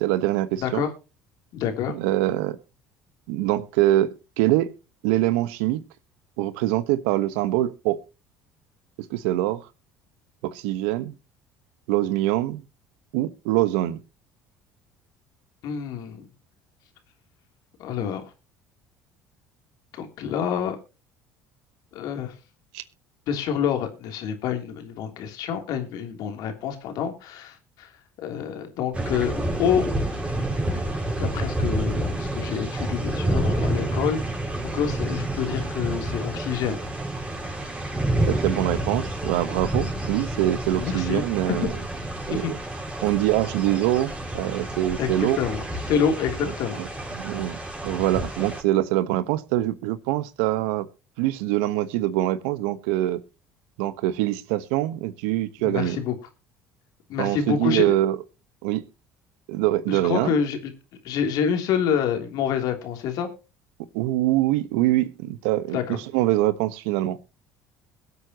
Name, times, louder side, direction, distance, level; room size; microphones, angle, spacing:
voice 1, 0.0-0.8 1.9-2.6 3.3-4.7 5.0-5.8 6.4-8.0 9.0-9.7 10.4-11.1 11.9-12.6 13.1-14.0 22.7-22.8 38.2-41.7 42.3-42.6 43.0-45.4 46.4-46.5 46.8-46.9 47.1-50.9 51.2-53.2 53.8-56.0 57.2-58.2 58.6-58.8 59.5-60.4 63.9-67.3, right 15 dB, 80° right, 1.2 m, -24 dB
voice 2, 1.5-1.9 15.6-16.2 17.8-18.2 19.9-20.8 21.9-22.3 23.3-27.9 28.2-29.8 30.7-34.2 34.7-36.8 40.8-41.2 41.5-41.6 42.3-42.5 45.0-45.6 45.8-46.8 55.6-56.1 57.1-57.9 59.9-60.7 61.0-63.3 65.7-66.0, left 8 dB, 65° left, 3.1 m, -27 dB
sound 1, 28.9-48.6, right 1 dB, 15° right, 4.6 m, -29 dB
22.0 x 8.2 x 2.9 m
supercardioid pair, 75°, 7 cm